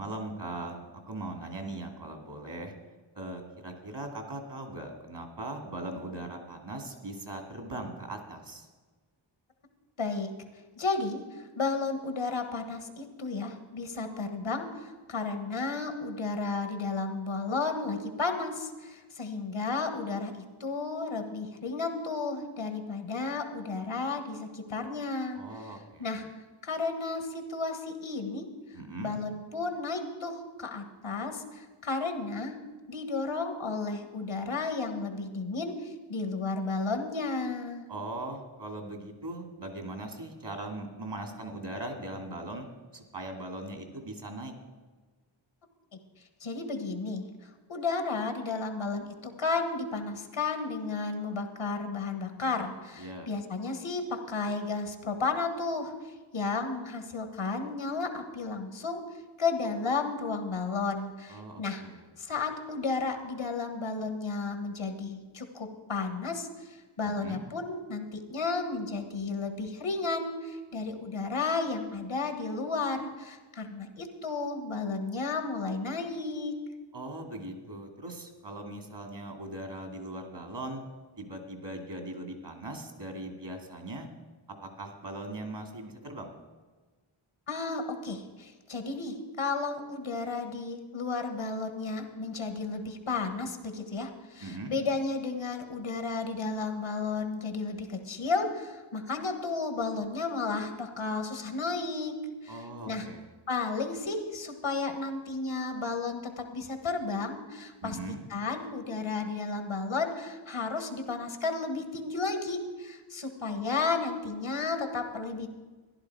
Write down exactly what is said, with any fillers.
Malam Kak, aku mau nanya nih ya kalau boleh. Eh, kira-kira Kakak tahu nggak kenapa balon udara panas bisa terbang ke atas? Baik, jadi balon udara panas itu ya bisa terbang karena udara di dalam balon lagi panas, sehingga udara itu lebih ringan tuh daripada udara di sekitarnya. Oh, oke. Nah, karena situasi ini, Mm-mm. balon pun naik tuh ke atas karena didorong oleh udara yang lebih dingin di luar balonnya. Oh, kalau begitu bagaimana sih cara memanaskan udara di dalam balon supaya balonnya itu bisa naik? Oke, jadi begini, udara di dalam balon itu kan dipanaskan dengan membakar bahan bakar. Ya. Biasanya sih pakai gas propana tuh yang menghasilkan nyala api langsung ke dalam ruang balon. Oh, Nah, oke. saat udara di dalam balonnya menjadi cukup panas, balonnya Mm-mm. pun nantinya menjadi lebih ringan dari udara yang ada di luar. Karena itu, balonnya mulai naik. Oh, begitu. Terus kalau misalnya udara di luar balon tiba-tiba jadi lebih panas dari biasanya, apakah balonnya masih bisa terbang? Ah, oke. Jadi nih, kalau udara di luar balonnya menjadi lebih panas begitu ya. Mm-mm. Bedanya dengan udara di dalam balon jadi lebih kecil, makanya tuh balonnya malah bakal susah naik. Oh, Nah, oke. paling sih supaya nantinya balon tetap bisa terbang, Mm-mm. pastikan udara di dalam balon harus dipanaskan lebih tinggi lagi supaya nantinya tetap lebih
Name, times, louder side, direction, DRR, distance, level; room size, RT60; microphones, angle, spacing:
voice 1, 0.0-2.7 3.1-8.7 25.3-26.1 28.7-29.1 37.9-42.7 42.9-44.5 53.0-53.3 61.3-62.0 67.0-67.4 76.9-80.8 81.2-84.1 84.6-86.4 94.4-94.7 102.5-103.3 107.8-108.2, right 2 dB, 55° right, 4 dB, 2.5 m, -40 dB
voice 2, 10.0-10.3 10.8-26.2 26.6-28.5 29.0-32.6 32.9-37.9 46.4-47.2 47.7-55.9 56.3-59.0 59.4-61.8 62.2-76.5 87.5-102.2 102.4-103.1 103.5-108.0 108.3-115.5, left 4 dB, 85° left, 6 dB, 1.6 m, -33 dB
14.5 x 11.0 x 4.8 m, 1.3 s
wide cardioid pair, 55°, 49 cm